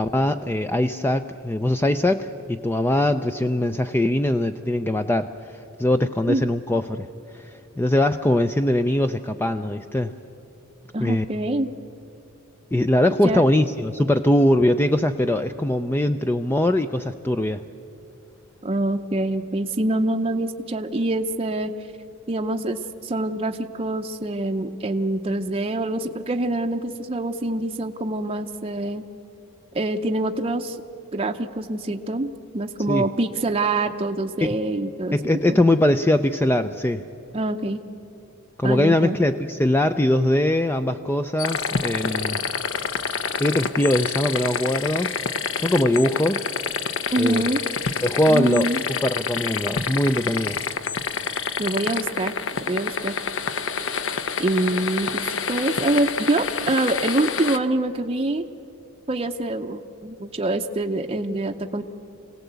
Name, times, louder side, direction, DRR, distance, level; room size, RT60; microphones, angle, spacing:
voice 1, 0.0-7.1 7.3-10.1 11.0-11.3 12.7-17.6 32.9-33.1 35.1-37.0 38.6-42.4 43.4-45.1 45.6-46.4 47.2-47.5 48.0-50.6, left 1 dB, 10° left, 9 dB, 0.4 m, -21 dB
voice 2, 10.9-11.7 13.2-13.4 18.6-21.7 22.3-29.0 29.7-30.8 31.1-35.2 35.5-35.6 37.3-37.8 38.6-39.2 47.1-47.6 48.3-48.8 51.6-52.3 52.6-53.2 54.4-58.4 59.1-61.8, right 2 dB, 25° right, 4 dB, 0.7 m, -25 dB
sound 1, 41.4-57.6, left 5 dB, 60° left, 0.9 m, -28 dB
25.0 x 17.5 x 8.1 m, 3.0 s
head